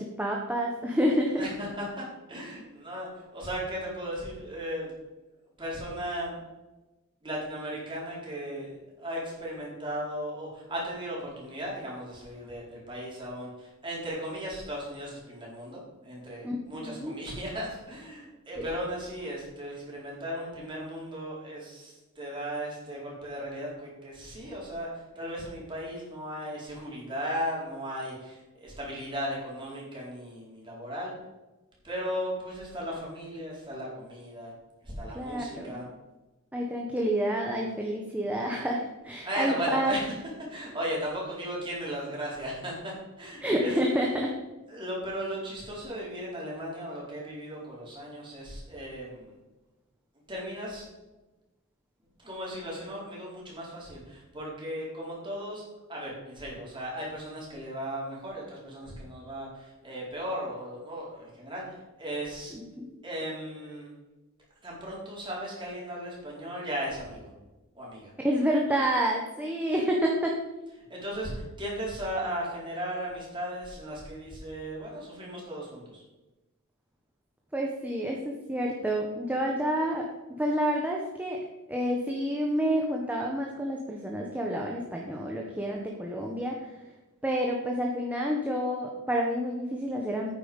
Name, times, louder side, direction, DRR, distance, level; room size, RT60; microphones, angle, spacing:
voice 1, 0.0-1.5 16.4-16.6 16.8-17.1 18.6-18.7 35.1-35.8 36.5-39.9 43.4-44.3 62.8-62.9 68.2-70.3 77.5-80.1 80.4-81.4 81.7-86.6 87.2-90.3, equal, 5° right, -1 dB, 1.1 m, -29 dB
voice 2, 1.3-2.0 2.3-4.9 5.6-6.4 7.2-31.1 31.8-34.5 34.8-35.9 39.2-40.1 40.5-42.9 43.2-43.7 44.7-49.3 50.3-50.9 52.2-55.6 55.9-62.5 63.0-63.9 64.6-67.3 67.7-68.1 70.9-76.0, equal, 25° right, -4 dB, 4.2 m, -36 dB
9.2 x 9.2 x 5.4 m, 1.1 s
head